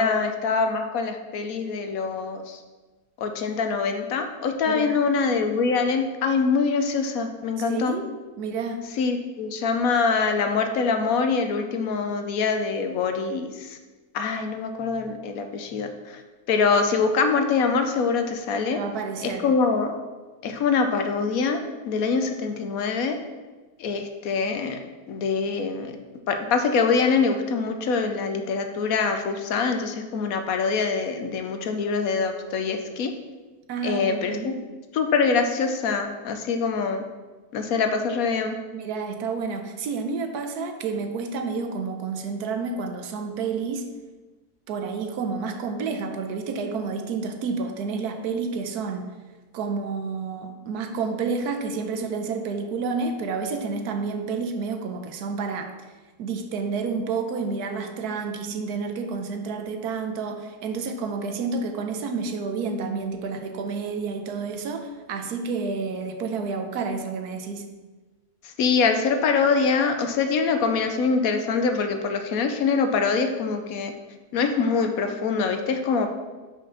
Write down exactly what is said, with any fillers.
estaba más con las pelis de los ochenta, noventa. Hoy estaba Mira, viendo una de Woody Allen. Ay, muy graciosa, me encantó. ¿sí? Mira, Sí, se llama La muerte, el amor y el último día de Boris. Ay, no me acuerdo el, el apellido. Pero si buscas muerte y amor, seguro te te va a sale. Es aparecer. como, es como una parodia del año setenta y nueve. Este, de, pa- pasa que a Woody Allen le gusta mucho la literatura rusa, entonces es como una parodia de, de muchos libros de Dostoyevsky. Ah, Eh, pero es súper graciosa, así como, no sé, la pasé re bien. mira, está bueno. Sí, a mí me pasa que me cuesta medio como concentrarme cuando son pelis por ahí como más complejas, porque viste que hay como distintos tipos. Tenés las pelis que son como más complejas, que siempre suelen ser peliculones, pero a veces tenés también pelis medio como que son para distender un poco y mirarlas tranqui, sin tener que concentrarte tanto. Entonces como que siento que con esas me llevo bien también, tipo las de comedia y todo eso. Así que después la voy a buscar a esa que me decís. Sí, al ser parodia, o sea, tiene una combinación interesante porque por lo general el género parodia es como que no es muy profundo, ¿viste? Es como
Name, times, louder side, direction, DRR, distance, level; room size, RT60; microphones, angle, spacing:
voice 1, 0.0-2.6 3.2-7.9 9.0-13.8 14.1-16.2 16.5-18.8 19.2-19.9 20.4-23.2 23.8-24.8 25.1-26.0 26.3-33.1 33.8-34.5 34.9-37.0 37.5-38.6 68.6-73.9 74.3-76.1, left 5 dB, 70° left, 6 dB, 1.0 m, -24 dB
voice 2, 4.7-5.0 7.6-8.1 8.4-8.8 18.7-19.5 33.7-34.5 38.7-43.9 44.7-49.1 49.5-55.7 56.2-67.7, right 4 dB, 75° right, 6 dB, 1.2 m, -30 dB
5.5 x 5.1 x 5.7 m, 1.3 s
omnidirectional pair, 1.7 m